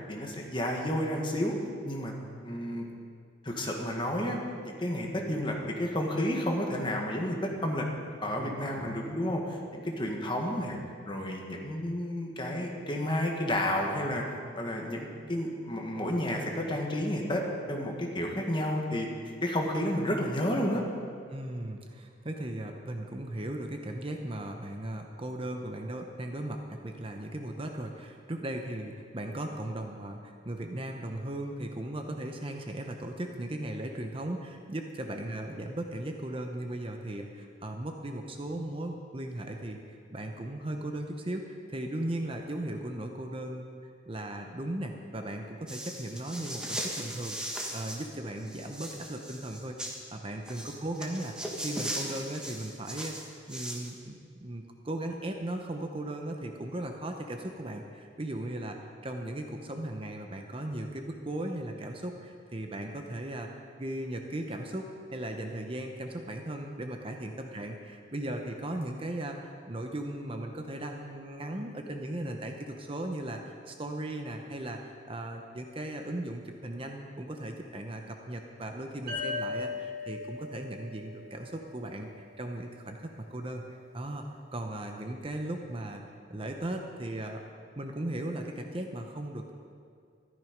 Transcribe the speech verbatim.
thì nó sẽ dài dôi ra xíu, nhưng mà, ừm, thực sự mà nói á, những cái ngày Tết dương lịch thì cái không khí không có thể nào mà giống như Tết âm lịch ở Việt Nam mình được, đúng hông? Những cái truyền thống nè, rồi những cái cây mai, cây đào hay là, gọi là, những cái m mỗi nhà sẽ có trang trí ngày Tết theo một cái kiểu khác nhau thì cái không khí đó mình rất là nhớ luôn á. Ừm, thế thì, à, mình cũng hiểu được cái cảm giác mà bạn, à, cô đơn và bạn đối đang đối mặt, đặc biệt là những cái mùa Tết rồi. Trước đây thì bạn có cộng đồng, ờ, người Việt Nam đồng hương thì cũng, ơ, có thể san sẻ và tổ chức những cái ngày lễ truyền thống giúp cho bạn, ờ, giảm bớt cảm giác cô đơn. Nhưng bây giờ thì, ờ, mất đi một số mối liên hệ thì bạn cũng hơi cô đơn chút xíu. Thì đương nhiên là dấu hiệu của nỗi cô đơn là đúng nè, và bạn cũng có thể chấp nhận nó như một cảm xúc bình thường, ờ, giúp cho bạn giảm bớt áp lực tinh thần thôi. Ờ, bạn đừng có cố gắng là khi mình cô đơn á thì mình phải, ừm, ừm, cố gắng ép nó không có cô đơn á thì cũng rất là khó cho cảm xúc của bạn. Ví dụ như là trong những cái cuộc sống hàng ngày mà bạn có nhiều cái bức bối hay là cảm xúc thì bạn có thể, à, ghi nhật ký cảm xúc hay là dành thời gian chăm sóc bản thân để mà cải thiện tâm trạng. Bây giờ thì có những cái, a, nội dung mà mình có thể đăng ngắn ở trên những cái nền tảng kỹ thuật số như là story nè, hay là, ờ, những cái ứng dụng chụp hình nhanh cũng có thể giúp bạn, à, cập nhật và đôi khi mình xem lại á thì cũng có thể nhận diện được cảm xúc của bạn trong những khoảnh khắc mà cô đơn. Đó, còn, à, những cái lúc mà lễ Tết thì, ờ, mình cũng hiểu là cái cảm giác mà không được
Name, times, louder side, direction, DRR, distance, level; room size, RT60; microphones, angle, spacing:
voice 1, 0.1-1.5 1.8-2.1 2.4-2.8 3.4-4.4 4.6-7.9 8.2-10.8 11.1-14.2 14.5-19.1 19.4-20.8, left 1 dB, 25° left, 0 dB, 1.6 m, -31 dB
voice 2, 8.4-8.9 21.3-58.8 59.0-84.3 84.5-86.0 86.3-89.5, right 1 dB, 30° right, 4 dB, 0.8 m, -37 dB
sound 1, 45.7-48.1 48.4-50.0 50.5-53.9, right 1 dB, 5° right, 1.2 m, -38 dB
sound 2, 79.1-82.5, left 3 dB, 50° right, 3.9 m, -38 dB
14.0 x 12.5 x 5.2 m, 2.3 s
head